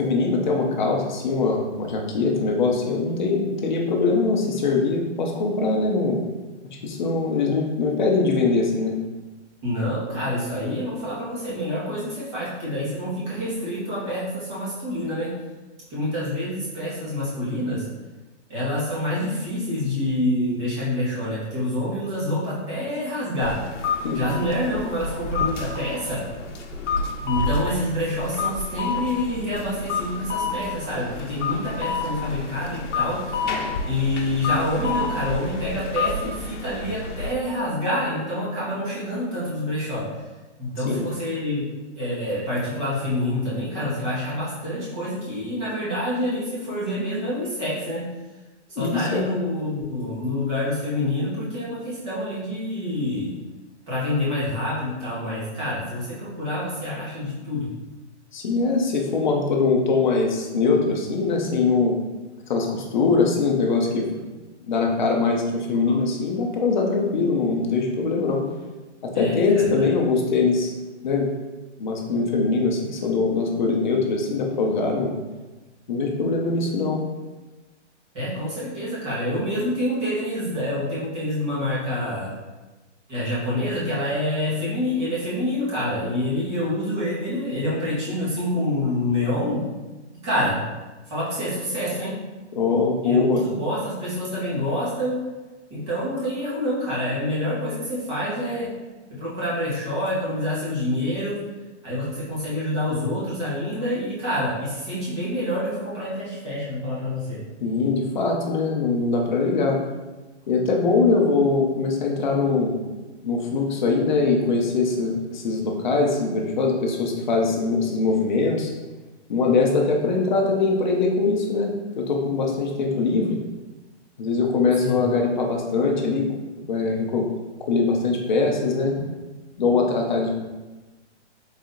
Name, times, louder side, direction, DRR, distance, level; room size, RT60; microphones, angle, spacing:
voice 1, 0.0-6.2 6.8-9.0 24.0-24.2 40.8-41.0 48.8-49.3 58.3-62.0 62.5-64.1 64.6-68.4 69.0-70.7 71.0-71.3 71.8-75.1 75.9-77.0 92.5-93.4 107.6-109.8 110.5-112.8 113.2-118.7 119.3-123.4 124.2-126.3 126.6-127.3 127.7-129.0 129.6-130.3, left 4 dB, 40° left, 0 dB, 0.6 m, -22 dB
voice 2, 9.6-15.3 15.9-17.8 18.5-23.6 24.1-26.3 27.2-33.6 33.8-40.1 40.6-41.7 41.9-48.1 48.7-53.4 53.9-57.7 65.9-66.0 69.1-69.9 78.1-82.3 83.1-89.6 90.2-90.6 91.1-92.2 93.0-95.2 95.7-98.7 99.1-101.4 101.8-107.4 124.8-125.0, left 1 dB, 25° right, -9 dB, 1.2 m, -27 dB
sound 1, 23.4-37.3, left 4 dB, 80° left, 0.8 m, -29 dB
4.1 x 2.7 x 3.7 m, 1.2 s
hypercardioid pair, 170°, 36 cm